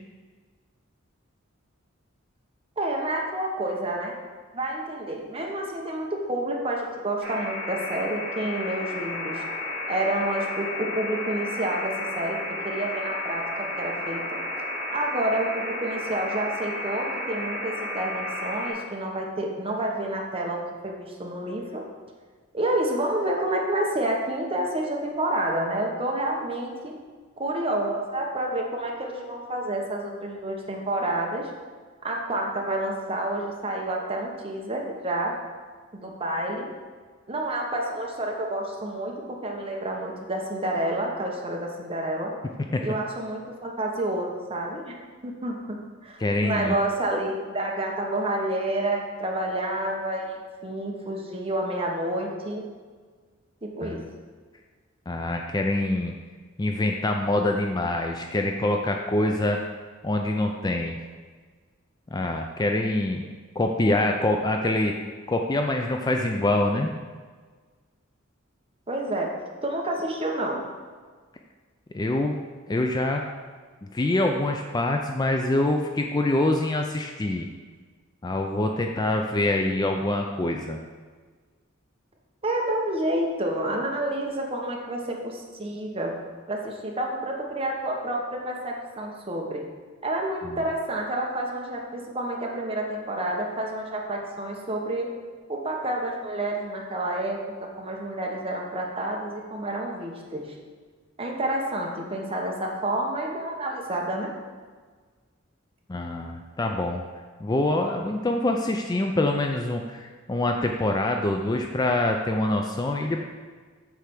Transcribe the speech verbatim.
É, mas é aquela coisa, né? Vai entender. Mesmo assim, tem muito público, a gente gosta muito da série. Quem lê os livros era as- o público inicial dessa série, que queria ver na prática o que era feito. Agora, o público inicial já aceitou que tem muitas intervenções, que não vai ter, não vai ver na tela o que foi visto no livro. E é isso, vamos ver como é que vai ser a quinta e a sexta temporada, né? Eu tô realmente curiosa para ver como é que eles vão fazer essas outras duas temporadas. A quarta vai lançar, hoje saiu até um teaser já do baile. Não é uma uma história que eu gosto muito, porque me lembra muito da Cinderela, aquela história da Cinderela. E eu acho muito fantasioso, sabe? O Querem. negócio ali da gata borralheira que trabalhava, enfim, fugiu à meia-noite. Tipo isso. Ah, querem inventar moda demais, querem colocar coisa onde não tem. Ah, querem copiar, co- aquele copia, mas não faz igual, né? Pois é. Tu nunca assistiu, não? Eu eu já vi algumas partes, mas eu fiquei curioso em assistir. Ah, eu vou tentar ver aí alguma coisa. Dá um jeito. Analisa como é que vai ser possível para assistir, dá para tu criar a tua própria percepção sobre. Ela é muito interessante. Ela faz umas, re- principalmente a primeira temporada, faz umas reflexões sobre o papel das mulheres naquela época, como as mulheres eram tratadas e como eram vistas. É interessante pensar dessa forma e dar uma analisada, né? Ah, tá bom. Vou, então vou assistir um, pelo menos um, uma temporada ou duas para ter uma noção e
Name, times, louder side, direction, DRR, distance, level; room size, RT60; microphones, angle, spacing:
voice 1, 2.8-4.1 4.5-9.4 9.9-12.4 12.6-14.2 14.9-21.8 22.5-26.9 27.4-31.5 32.0-35.3 35.9-36.7 37.3-42.3 42.8-45.0 45.2-52.6 53.6-54.0 68.9-69.3 69.6-70.6 82.4-86.1 86.5-89.7 90.0-95.1 95.5-97.4 97.8-100.4 101.2-104.3, right 1 dB, 30° right, 0 dB, 1.0 m, -29 dB
sound 1, 7.2-18.7, left 2 dB, 50° right, 2.3 m, -32 dB
voice 2, 46.2-46.7 53.8-54.0 55.1-56.1 56.6-59.6 60.0-61.0 62.1-63.3 63.6-64.9 65.3-66.9 71.9-72.4 72.7-73.2 73.8-77.4 78.2-80.8 90.4-90.6 105.9-107.0 107.4-113.2, left 2 dB, 20° left, 2 dB, 0.4 m, -25 dB
8.2 x 3.4 x 6.0 m, 1.5 s
head